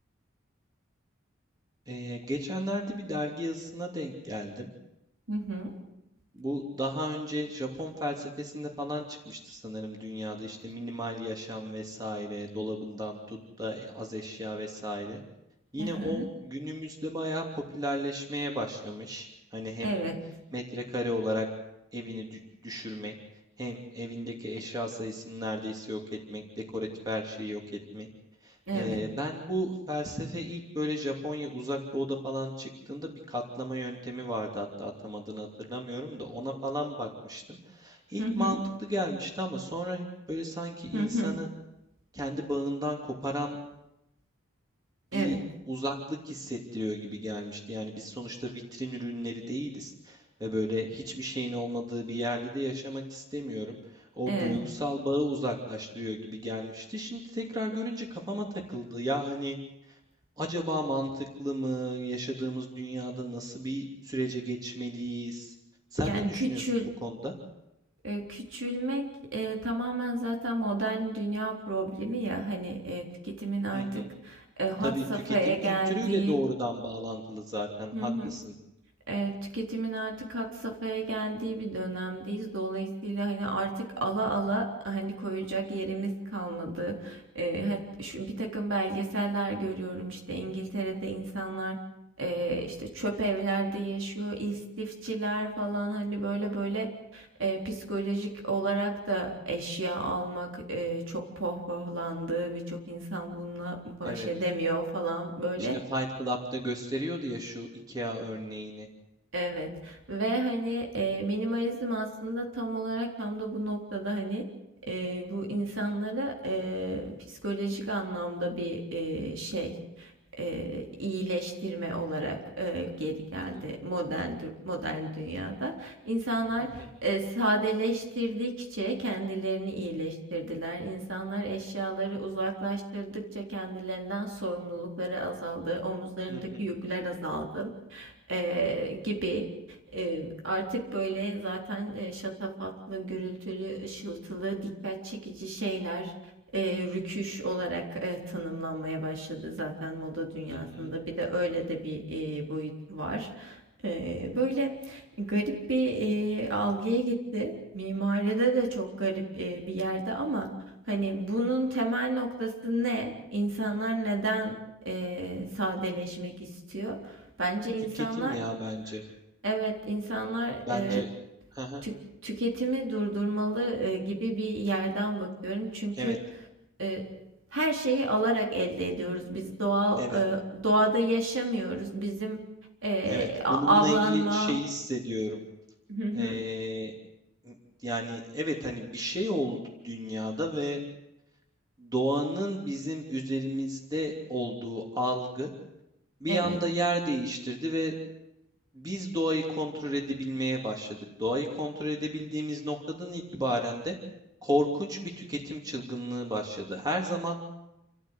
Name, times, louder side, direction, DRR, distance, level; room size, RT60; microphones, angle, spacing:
voice 1, 1.9-4.7 6.4-15.2 15.7-19.9 20.5-21.5 21.9-23.1 23.6-26.0 26.3-26.4 26.7-27.6 27.9-28.1 28.4-41.5 42.1-43.6 45.1-45.4 45.7-59.6 60.4-65.5 65.9-67.3 73.7-74.1 74.8-78.5 104.0-104.3 105.9-108.9 123.3-123.7 126.6-126.7 136.3-136.6 150.5-150.9 167.9-169.0 170.6-171.1 171.5-171.8 176.0-176.2 180.0-180.2 183.1-185.4 186.1-186.9 187.4-190.8 191.8-195.5 196.2-197.9 198.7-204.0 204.4-207.4, equal, 20° right, 2 dB, 3.0 m, -33 dB
voice 2, 5.3-5.7 15.8-16.3 19.8-20.2 28.7-29.0 38.2-38.6 40.9-41.4 45.1-45.4 54.3-54.6 66.0-66.9 68.0-76.4 77.9-78.4 79.1-91.8 92.2-105.8 109.3-114.5 114.9-120.1 120.4-139.5 139.9-146.1 146.5-160.5 160.9-164.5 164.8-168.4 169.4-171.0 171.8-172.0 172.2-176.2 176.8-177.1 177.5-182.4 182.8-184.6 185.9-186.4 196.3-196.6, right 2 dB, 75° right, 2 dB, 3.9 m, -31 dB
29.0 x 14.5 x 8.3 m, 0.87 s
head